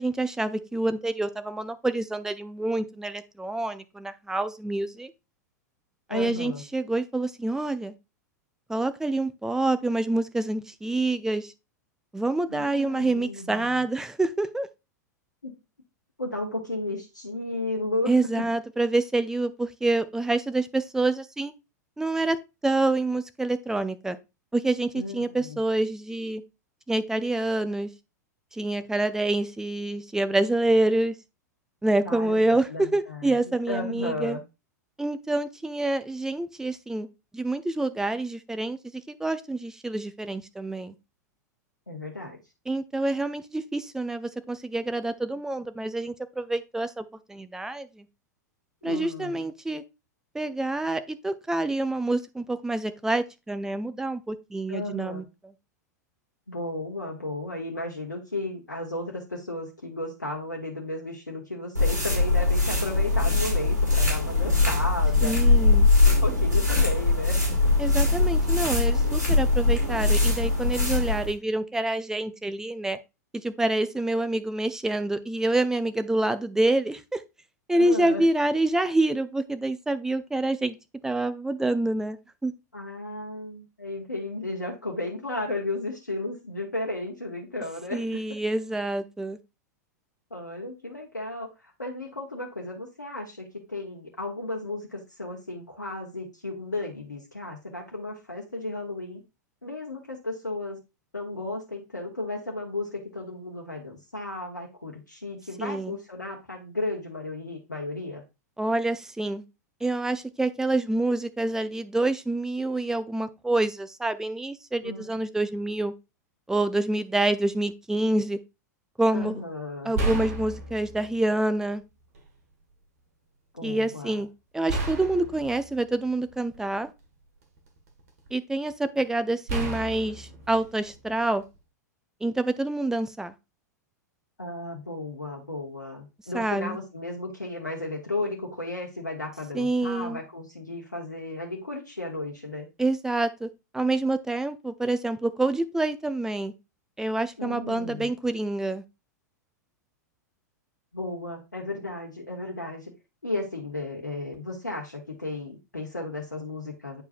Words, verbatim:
gente achava que o anterior estava monopolizando ali muito no eletrônico, na house music. Aí a gente Aham. chegou e falou assim: "Olha, coloca ali um pop, umas músicas antigas, vamos dar aí uma Hum. remixada". Mudar um pouquinho o estilo. Exato, pra ver se ali o porque o resto das pessoas, assim, não era tão em música eletrônica, porque a gente tinha Uhum. pessoas de tinha italianos, tinha canadenses, tinha brasileiros, né, como Claro, eu é e essa verdade. minha amiga. Aham. Então tinha gente, assim, de muitos lugares diferentes e que gostam de estilos diferentes também. É verdade. Então é realmente difícil, né, você conseguir agradar todo mundo, mas a gente aproveitou essa oportunidade para Hum. justamente pegar e tocar ali uma música um pouco mais eclética, né, mudar um pouquinho a Aham. dinâmica. Boa, boa. E imagino que as outras pessoas que gostavam ali do mesmo estilo que vocês também devem ter aproveitado o momento para dar uma dançada, Sim, curtir um pouquinho também, né. exatamente. Não, eles super aproveitaram. E daí quando eles olharam e viram que era a gente ali, né, que tipo era esse meu amigo mexendo e eu e a minha amiga do lado dele, eles já Hã. viraram e já riram, porque daí sabiam que era a gente que estava mudando, né. Ah, entendi. Já ficou bem claro ali os estilos diferentes então, né. Sim, exato. Olha, que legal. Mas me conta uma coisa, você acha que tem algumas músicas que são, assim, quase que unânimes? Que, ah, você vai para uma festa de Halloween, mesmo que as pessoas não gostem tanto, vai ser uma música que todo mundo vai dançar, vai curtir, que vai Sim. funcionar para a grande maioria maioria? Olha, sim, eu acho que aquelas músicas ali dois mil e alguma coisa, sabe, início ali dos Hum. anos dois mil ou dois mil e dez, dois mil e quinze, como Aham. algumas músicas da Rihanna, que Boa. assim, eu acho que todo mundo conhece, vai todo mundo cantar, e tem essa pegada assim mais alto astral, então vai todo mundo dançar, Ah, boa, boa. No final, sabe. assim, mesmo quem é mais eletrônico conhece, vai dar para dançar, Sim. vai conseguir fazer ali, curtir a noite, né. Exato. Ao mesmo tempo, por exemplo, o Coldplay também, eu acho que é uma banda bem Hum. coringa. Boa, é verdade, é verdade. E assim, né, eh, você acha que tem pensando nessas músicas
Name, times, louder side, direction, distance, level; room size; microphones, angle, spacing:
voice 1, 0.0-5.1 6.1-7.9 8.7-11.5 12.1-14.7 18.1-21.5 22.0-22.4 22.6-24.2 24.5-26.4 26.9-27.9 28.5-31.1 31.8-34.4 35.0-37.1 37.3-40.9 42.7-48.0 48.8-49.8 50.3-55.2 65.2-65.9 67.8-73.0 73.3-77.2 77.7-80.8 81.0-82.5 87.9-89.4 105.6-106.0 108.6-109.4 109.8-115.9 116.5-118.4 119.0-119.4 119.8-121.8 123.6-124.3 124.5-126.9 128.3-131.4 132.2-133.3 136.3-136.8 139.5-140.2 142.8-146.5 147.0-148.8, right 2 dB, 5° right, 0.5 m, -27 dB
voice 2, 6.1-6.6 12.5-13.8 15.4-15.5 16.2-18.1 24.9-25.6 32.0-32.4 32.7-33.4 33.7-34.4 41.9-42.4 48.8-49.4 54.7-55.2 56.5-65.3 66.0-67.6 77.7-78.3 82.7-88.2 90.3-99.2 99.6-100.8 101.1-108.2 114.8-115.1 119.1-119.9 123.5-124.2 134.4-142.7 147.4-148.1 150.9-152.9 153.2-157.0, left 2 dB, 85° left, 1.0 m, -34 dB
sound 1, 61.7-71.3, left 3 dB, 85° right, 2.9 m, -22 dB
sound 2, 119.2-119.3 119.9-121.2 122.1-122.3 124.7-126.9 127.4-128.3 129.5-131.6, right 2 dB, 60° right, 1.8 m, -32 dB
8.7 x 4.7 x 2.5 m
figure-of-eight pair, 95°, 10 cm